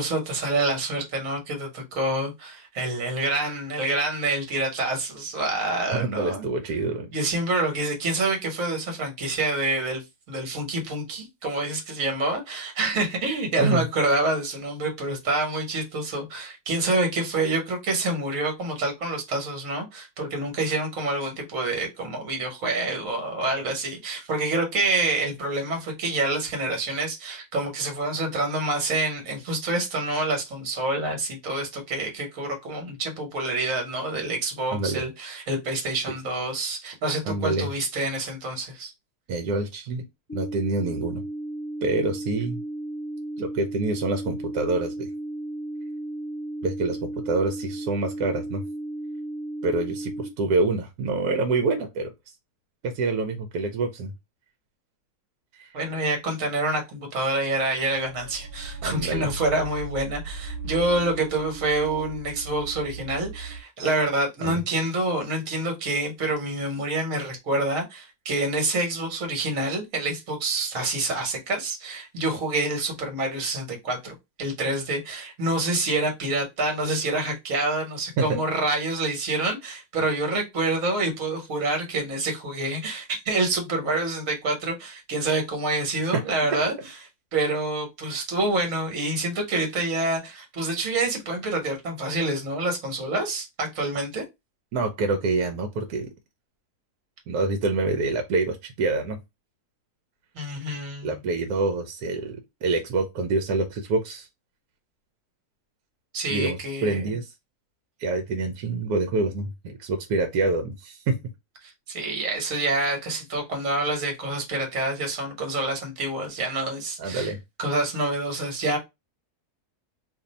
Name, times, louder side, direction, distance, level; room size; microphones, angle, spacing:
voice 1, 0.0-6.5 7.1-10.0 10.3-38.9 55.7-86.7 87.3-94.2 100.3-101.2 106.1-107.0 111.9-117.3 117.6-118.8, right 2 dB, 60° right, 1.4 m, -27 dB
voice 2, 5.9-7.2 13.6-13.9 34.7-35.0 37.2-37.7 39.3-40.0 40.3-41.2 41.8-42.6 43.4-45.1 46.6-48.6 49.6-52.1 52.8-54.1 55.5-55.7 58.8-59.3 64.4-64.6 78.2-78.4 86.1-86.2 94.7-96.1 97.3-99.2 101.0-104.3 106.3-107.3 108.0-111.2 117.0-117.4, right 3 dB, 75° right, 1.1 m, -26 dB
sound 1, 40.3-50.3, right 1 dB, 10° left, 1.4 m, -34 dB
sound 2, 57.8-63.6, right 3 dB, 55° left, 0.8 m, -37 dB
2.6 x 2.6 x 4.0 m
omnidirectional pair, 1.7 m